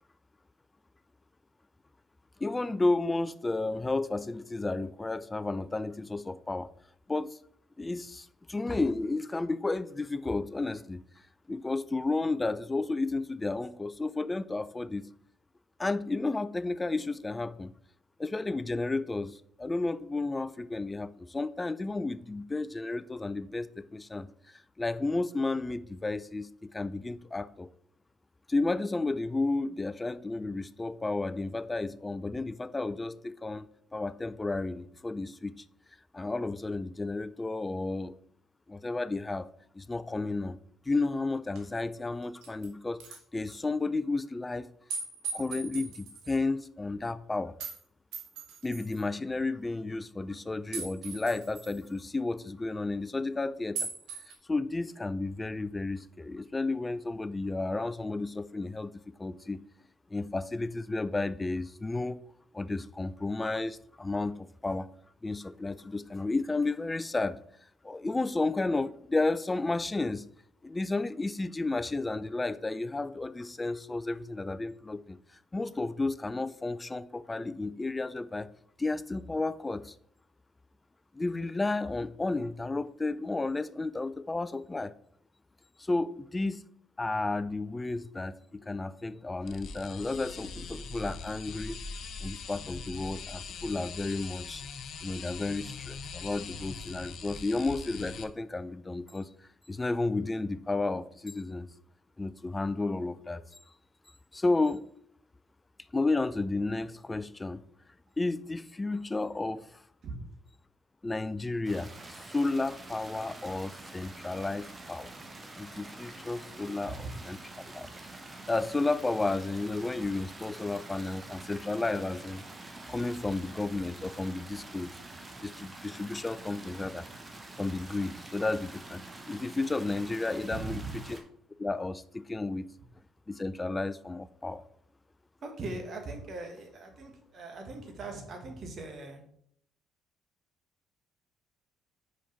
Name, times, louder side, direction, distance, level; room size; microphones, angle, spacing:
voice 1, 2.4-6.7 7.1-7.4 7.8-11.0 11.5-15.1 15.8-17.7 18.2-24.3 24.8-27.7 28.5-35.6 36.1-38.1 38.7-39.5 39.8-40.6 40.9-44.7 45.3-47.5 48.6-53.8 54.5-59.6 60.1-62.2 62.5-64.9 65.2-67.4 67.8-70.2 70.6-75.2 75.5-78.5 78.8-79.9 81.1-84.9 85.8-86.6 87.0-91.8 92.2-94.6 95.0-99.3 99.7-101.7 102.2-103.4 104.3-104.8 105.9-107.6 108.2-109.8 111.0-115.1 115.6-117.4 117.7-117.9 118.5-122.4 122.9-124.9 125.4-127.1 127.6-130.8 131.1-131.2 131.6-132.6 133.3-134.6, left 3 dB, 20° left, 0.4 m, -32 dB
munition shells, 41.6-41.7 42.2-42.7 43.0-43.2 43.5-43.6 44.9-46.4 47.6-47.8 48.1-49.0 50.7-51.9 53.8-54.4, right 5 dB, 85° right, 1.4 m, -39 dB
sound 1, 89.4-98.2, left 4 dB, 65° left, 0.6 m, -42 dB
sound 2, 111.6-131.2, right 2 dB, 25° right, 1.1 m, -47 dB
voice 2, 130.5-131.0 135.4-139.2, right 3 dB, 55° right, 1.6 m, -40 dB
5.2 x 5.0 x 4.5 m
supercardioid pair, 75°, 0 cm